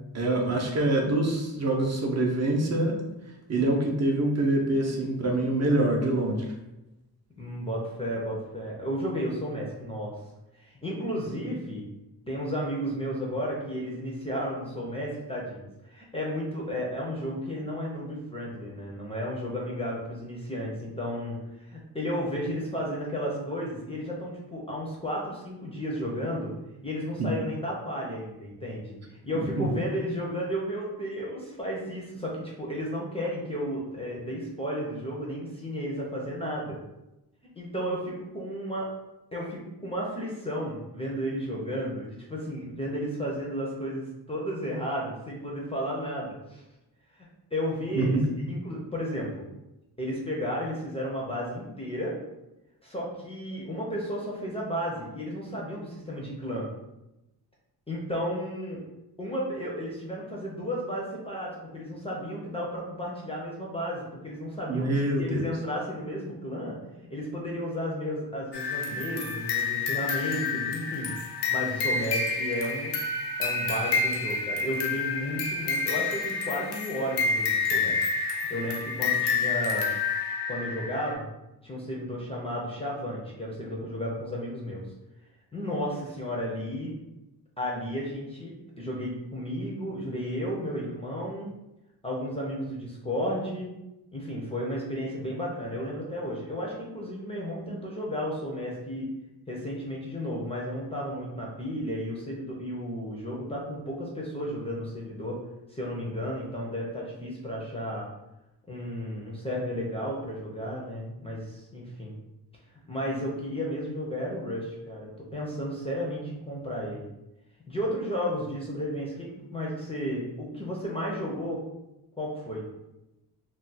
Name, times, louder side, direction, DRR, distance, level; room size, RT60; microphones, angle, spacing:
voice 1, 0.1-2.9 3.5-6.5 27.2-27.3 29.6-29.7 48.0-48.1 64.7-65.4, right 1 dB, 45° right, 0 dB, 0.5 m, -25 dB
voice 2, 7.3-10.1 10.6-11.9 12.3-21.4 21.7-26.5 26.8-36.8 37.6-38.9 39.3-46.6 47.2-48.2 48.5-49.5 50.0-52.2 52.8-56.7 57.9-58.8 59.2-64.9 65.2-66.8 67.1-73.0 73.4-78.0 78.5-79.9 80.5-81.3 81.6-84.9 85.5-86.9 87.6-91.5 92.0-93.7 94.1-99.1 99.5-105.4 105.7-108.1 108.7-112.2 112.9-117.1 117.7-121.6 122.2-122.7, equal, 15° left, -4 dB, 0.4 m, -33 dB
sound 1, 68.5-81.1, left 4 dB, 85° left, 0.6 m, -29 dB
2.3 x 2.1 x 3.9 m, 0.95 s
wide cardioid pair, 170°, 39 cm